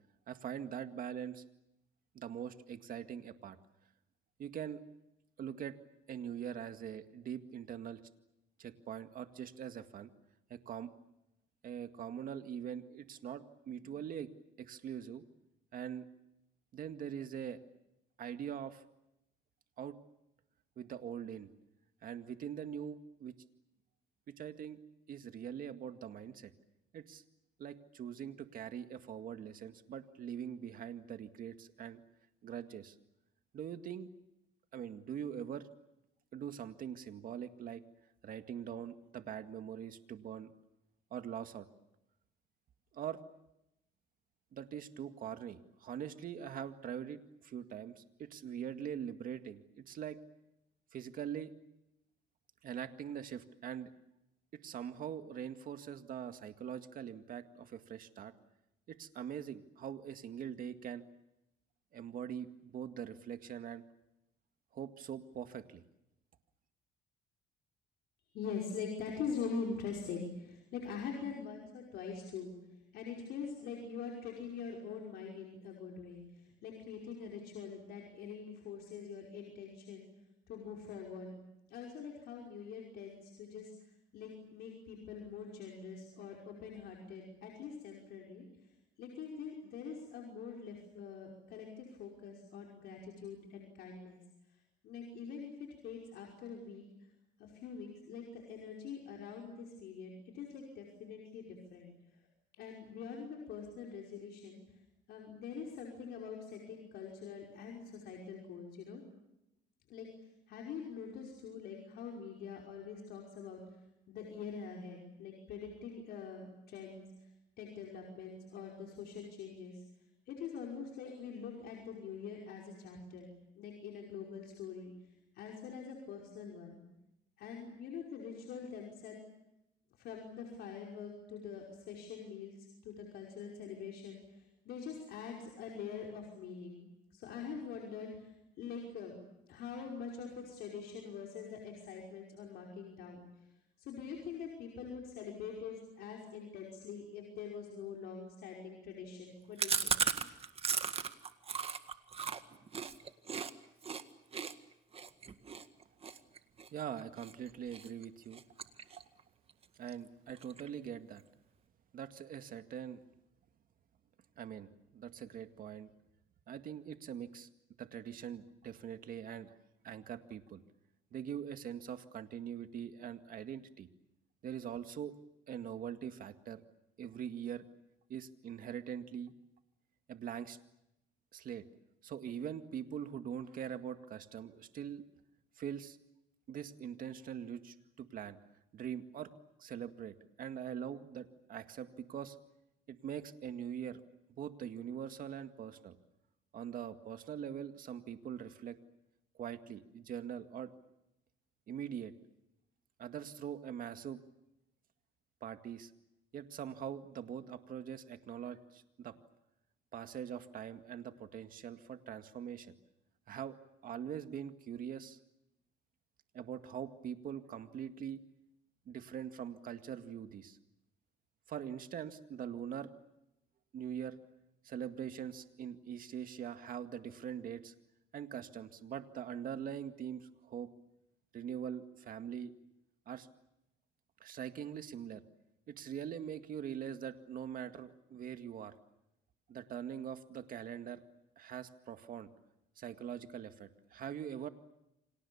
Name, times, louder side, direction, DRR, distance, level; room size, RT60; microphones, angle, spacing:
voice 1, 0.3-1.5 2.1-3.6 4.4-4.8 5.4-5.8 6.1-8.0 8.6-10.1 10.5-10.9 11.6-14.3 14.6-15.2 15.7-16.1 16.7-17.6 18.2-18.8 19.8-20.0 20.8-21.5 22.0-23.3 24.3-24.8 25.1-26.5 26.9-27.2 27.6-32.0 32.4-33.0 33.5-34.1 34.7-35.7 36.3-37.8 38.2-40.5 41.1-41.7 42.9-43.2 44.5-50.2 50.9-51.5 52.6-53.9 54.5-58.3 58.9-61.0 61.9-63.8 64.7-65.8 156.7-158.4 159.0-159.1 159.8-161.2 161.9-163.0 164.4-165.9 166.5-167.5 167.8-169.6 169.8-170.6 171.1-173.9 174.4-175.1 175.5-176.6 177.0-177.7 178.1-179.3 180.1-180.6 181.3-181.7 182.0-185.0 185.6-186.0 186.5-188.4 188.7-189.3 189.6-192.4 192.9-194.0 194.4-196.0 196.5-198.8 199.3-200.7 201.7-202.1 203.0-204.2 205.4-205.9 206.3-209.2 209.9-212.8 213.3-213.6 213.8-215.2 216.3-218.2 218.9-220.6 221.5-222.9 223.7-224.2 224.6-227.7 228.1-230.7 231.3-232.5 233.1-233.3 234.2-235.2 235.7-238.7 239.5-241.0 241.4-242.3 242.8-244.5, right 9 dB, 55° right, 9 dB, 2.0 m, -43 dB
voice 2, 68.3-72.6 72.9-80.1 80.5-81.4 81.7-83.7 84.1-88.4 89.0-94.2 94.8-96.8 97.4-101.9 102.6-104.6 105.1-109.0 109.9-110.1 110.5-113.6 114.1-117.1 117.6-119.8 120.3-123.3 123.6-124.9 125.3-126.8 127.4-129.2 130.0-138.3 138.6-139.2 139.5-143.2 143.8-150.0, left 6 dB, 75° left, 0 dB, 5.5 m, -44 dB
Chewing mastication, 149.6-153.5 153.8-154.0 154.3-157.3 157.7-158.0 158.3-159.2 159.5-159.6 159.9-160.0 160.3-160.9, right 6 dB, 35° right, 1.9 m, -36 dB
29.5 x 26.0 x 7.2 m, 0.86 s
cardioid pair, 110°, 17 cm